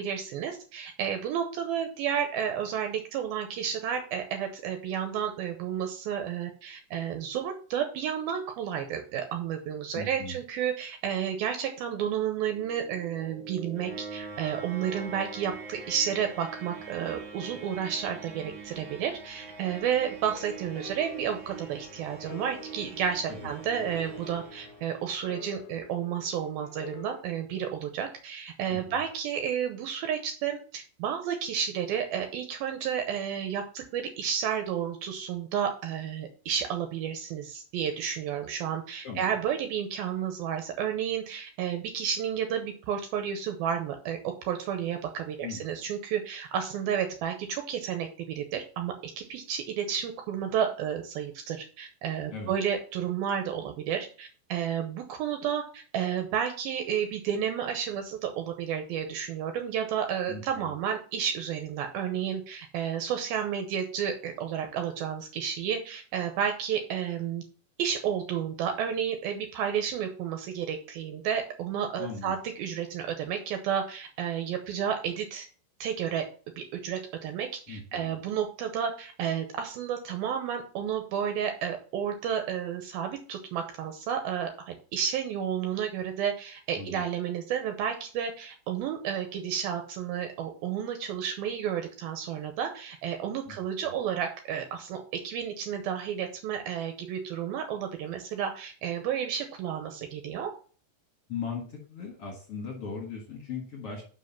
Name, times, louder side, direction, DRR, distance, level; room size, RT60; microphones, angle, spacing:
voice 1, 0.0-44.2 44.5-67.4 67.8-75.5 75.8-76.3 76.6-100.5, right 8 dB, 75° right, 5 dB, 2.4 m, -31 dB
voice 2, 9.9-10.4 23.3-23.5 28.7-29.0 39.0-39.3 45.4-45.7 52.3-52.5 60.3-60.7 72.0-72.3 77.7-78.2 86.7-87.0 93.5-93.6 93.8-94.0 101.3-104.0, left 5 dB, 55° left, 0 dB, 1.6 m, -38 dB
sound 1, 12.4-25.4, right 5 dB, 40° right, 2.7 m, -43 dB
sound 2, 20.3-27.2, left 14 dB, 80° left, 2.4 m, -48 dB
6.0 x 5.4 x 5.8 m, 0.40 s
omnidirectional pair, 4.9 m